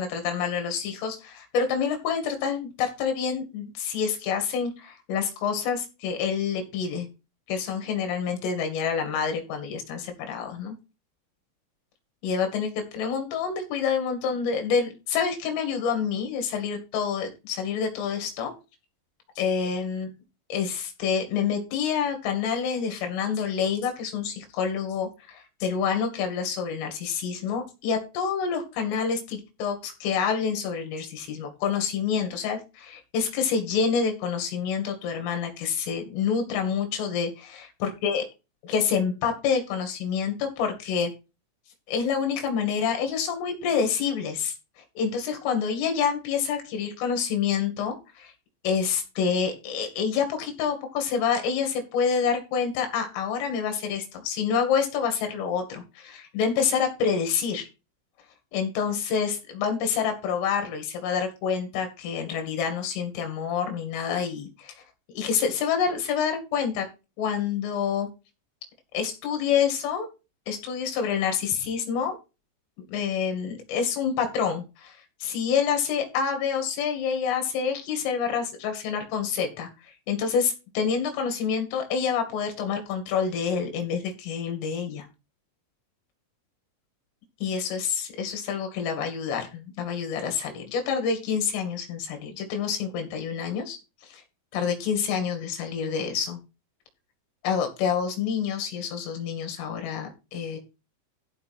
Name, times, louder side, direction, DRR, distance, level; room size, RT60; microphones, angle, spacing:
voice 1, 0.0-7.1 7.5-10.8 12.2-18.5 19.4-20.1 20.5-38.2 38.7-41.1 41.9-48.3 48.6-57.7 58.5-64.8 65.1-66.9 67.2-68.1 68.9-70.1 70.5-72.2 72.9-85.1 87.4-94.2 94.5-96.4 97.4-100.6, left 6 dB, 75° left, 4 dB, 4.7 m, -27 dB
14.0 x 5.7 x 4.3 m, 0.29 s
omnidirectional pair, 6.0 m